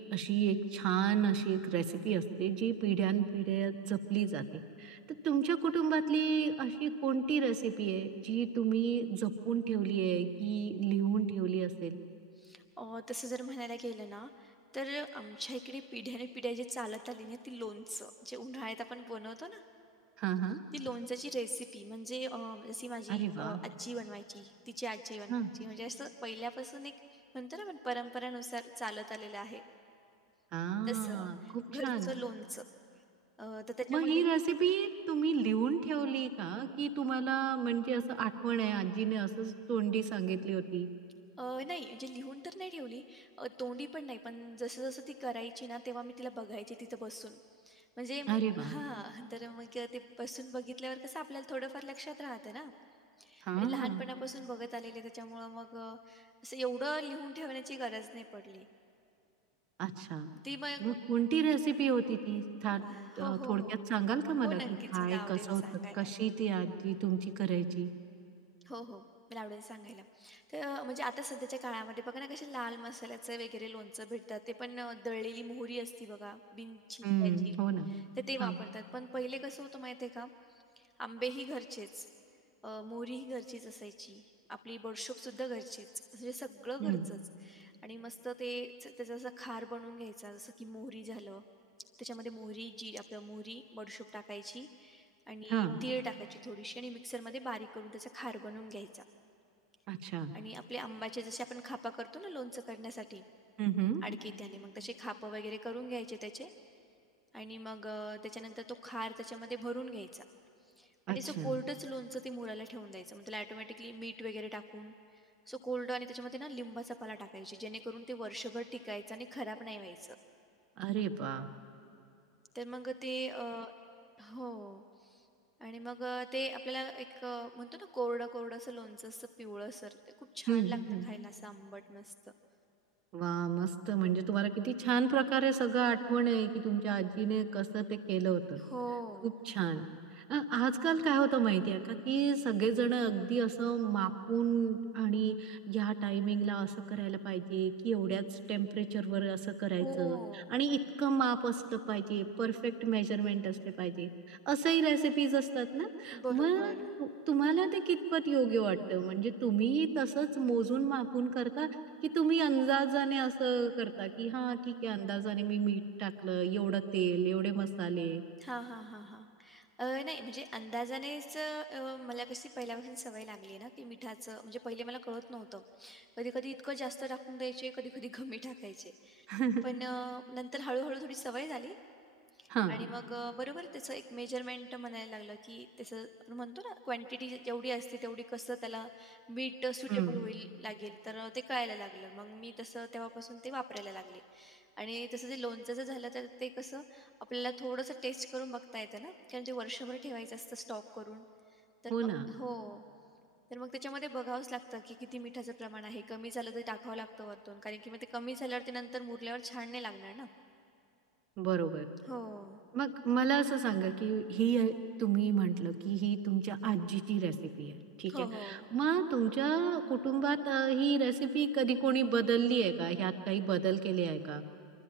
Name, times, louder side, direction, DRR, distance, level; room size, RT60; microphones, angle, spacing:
voice 1, 0.1-12.0 20.2-20.6 23.1-23.6 25.3-25.5 30.5-32.1 33.9-40.9 48.3-48.8 53.5-54.0 59.8-60.3 60.8-62.8 63.2-64.6 64.9-65.6 65.9-67.9 77.0-77.9 78.4-78.6 86.8-87.1 95.5-95.8 99.9-100.3 103.6-104.0 111.1-111.5 120.8-121.5 130.5-131.1 133.1-138.6 139.2-139.8 140.3-150.2 150.5-161.7 162.0-168.2 179.3-179.7 182.5-182.8 189.9-190.2 201.9-202.3 211.4-211.9 212.7-224.4, right 7 dB, 40° right, 6 dB, 1.3 m, -32 dB
voice 2, 12.4-19.6 20.7-25.3 25.6-29.6 30.9-32.6 33.4-34.3 41.4-47.4 47.6-52.7 53.2-58.7 60.4-60.9 62.9-63.7 64.4-66.1 68.6-69.0 69.3-77.5 77.9-82.1 82.6-84.2 84.5-91.4 92.0-99.0 100.3-103.2 104.0-106.5 107.3-110.2 110.8-120.1 122.5-123.7 124.2-125.3 125.6-129.9 130.2-132.1 138.6-139.3 149.8-150.4 156.1-156.9 168.4-179.3 179.6-181.8 182.4-201.2 201.5-202.8 203.5-210.3 212.1-212.6 218.1-218.7, right 1 dB, ahead, 7 dB, 1.0 m, -42 dB
26.0 x 12.5 x 9.0 m, 2.6 s
figure-of-eight pair, 90°, 2 cm